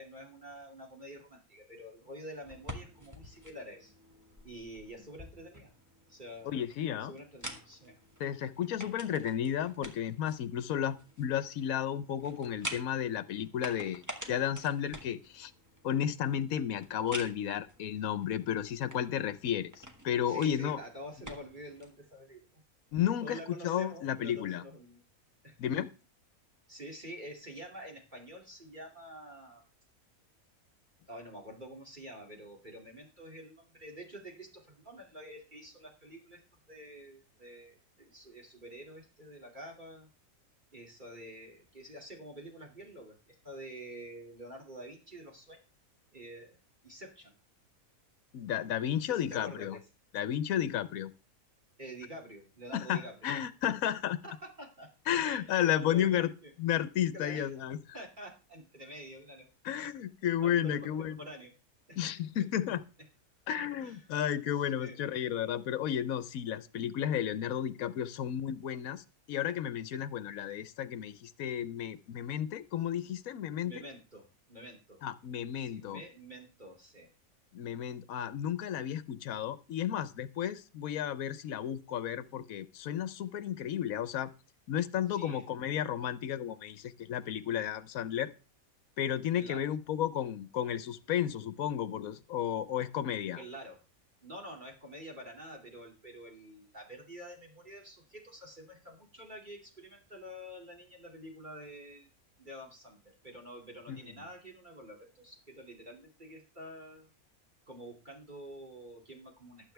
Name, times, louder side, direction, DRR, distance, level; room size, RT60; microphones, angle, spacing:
voice 1, 0.0-3.9 4.4-5.7 6.1-6.6 7.0-8.0 20.2-22.6 23.2-25.0 25.4-25.8 26.7-29.6 31.1-40.1 40.7-45.6 46.1-46.6 46.8-47.3 48.9-49.8 51.8-53.3 54.2-56.5 57.1-57.5 57.9-59.5 59.8-60.1 60.4-61.5 61.9-62.1 63.8-64.1 64.5-65.0 73.6-75.0 75.6-77.1 85.1-85.4 89.4-89.6 93.4-93.8 94.2-102.1 102.4-107.1 107.7-109.7, equal, 30° right, 0 dB, 2.6 m, -48 dB
sound 1, 2.4-21.9, equal, 10° right, 2.0 m, -48 dB
voice 2, 6.5-7.2 8.2-15.5 15.8-20.8 22.9-24.6 25.6-25.9 48.3-49.8 50.1-51.1 52.7-54.2 55.1-56.3 56.6-57.8 59.6-61.2 62.0-62.8 63.5-73.7 75.0-76.0 77.5-84.3 84.7-88.3 89.0-93.4 103.9-104.0, left 10 dB, 75° left, 14 dB, 1.2 m, -33 dB
19.5 x 8.3 x 3.4 m, 0.32 s
omnidirectional pair, 1.5 m